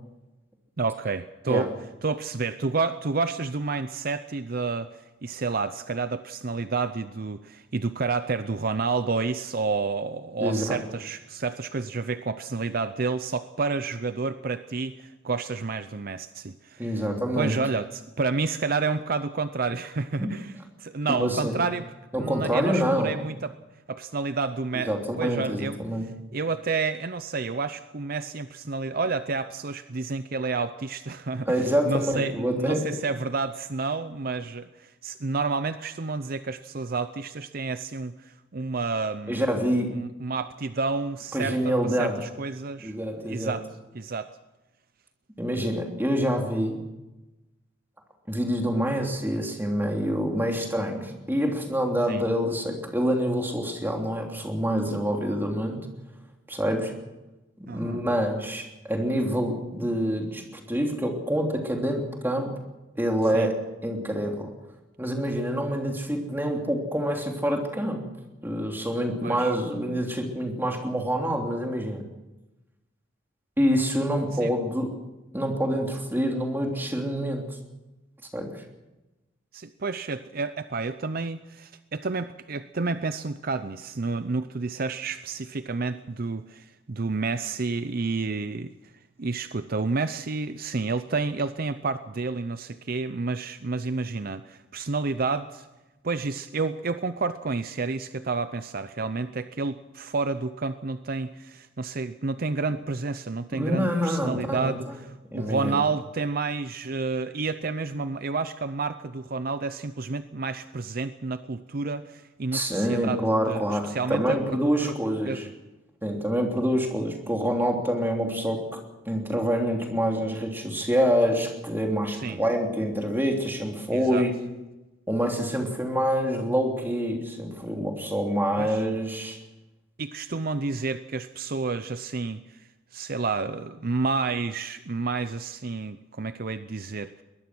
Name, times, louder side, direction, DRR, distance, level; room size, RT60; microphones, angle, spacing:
voice 1, 0.8-1.7 2.0-17.0 17.4-20.5 20.8-21.9 22.2-23.5 23.9-39.4 39.9-42.9 43.3-43.7 43.9-44.3 52.1-52.2 57.7-58.0 63.3-63.5 69.2-69.5 74.4-74.5 79.5-88.7 89.2-95.7 96.0-114.9 115.2-115.5 122.1-122.4 123.9-124.3 128.6-128.9 130.0-137.2, right 4 dB, 50° right, 11 dB, 0.6 m, -30 dB
voice 2, 10.4-10.8 16.8-17.6 20.2-20.3 21.1-21.6 22.1-23.1 24.9-26.1 31.4-32.8 39.3-39.9 41.3-42.2 42.8-43.6 45.4-46.8 48.3-55.8 56.5-56.9 57.7-62.5 62.9-63.5 63.8-64.5 65.0-68.0 68.4-72.0 73.6-74.9 75.3-77.6 78.3-78.6 103.5-105.0 105.3-105.7 112.5-115.5 116.0-124.3 125.1-129.4, equal, 10° right, 2 dB, 3.2 m, -26 dB
22.5 x 20.0 x 6.2 m, 1.0 s
head